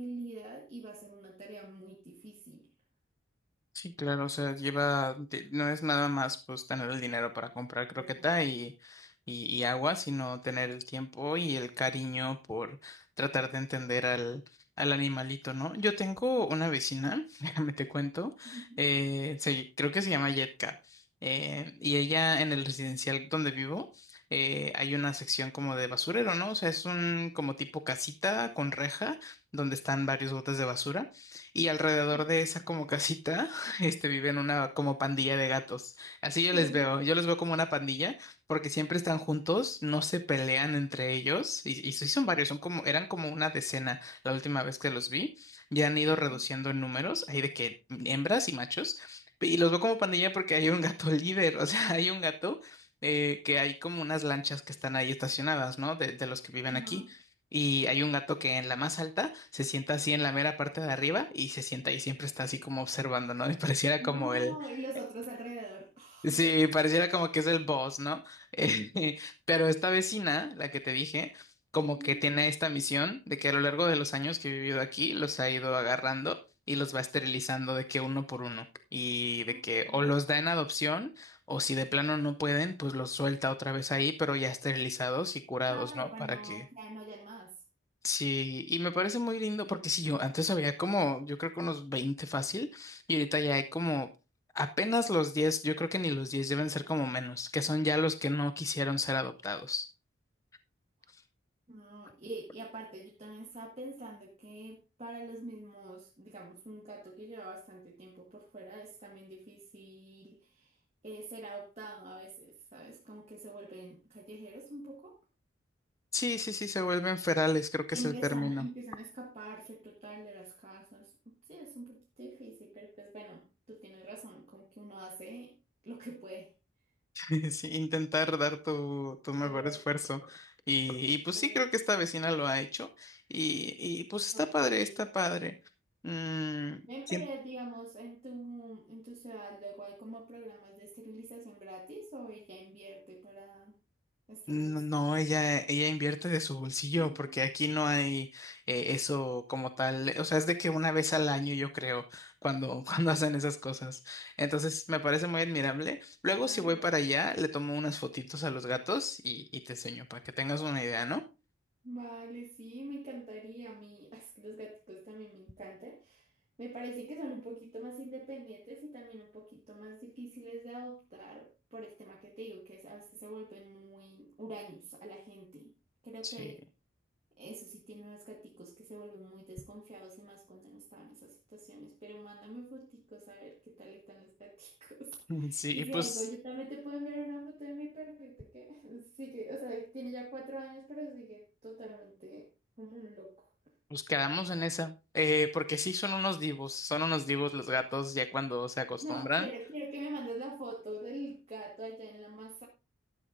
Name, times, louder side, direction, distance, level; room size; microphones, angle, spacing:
voice 1, 0.0-2.7 8.0-8.3 18.4-18.8 32.1-32.2 36.5-36.9 46.3-46.4 56.7-57.1 64.0-66.5 71.9-72.2 79.5-80.1 85.7-87.5 101.7-115.2 117.9-125.5 125.8-126.5 129.4-129.8 131.3-131.6 134.3-134.9 136.9-143.7 144.3-144.8 147.0-147.3 156.4-157.0 161.8-166.3 166.6-175.7 176.0-176.6 177.4-192.5 192.8-193.5 199.0-202.7, right 1 dB, 30° right, 1.7 m, -45 dB
voice 2, 3.7-14.4 14.8-57.0 57.5-64.5 66.2-71.5 71.7-76.4 76.7-78.6 78.9-86.6 88.0-94.1 94.5-99.9 116.1-118.6 127.2-134.9 135.1-135.5 136.0-136.8 137.1-137.2 144.5-161.2 176.2-176.5 185.3-186.1 193.9-199.5, left 2 dB, 15° left, 0.5 m, -31 dB
12.5 x 12.0 x 2.6 m
head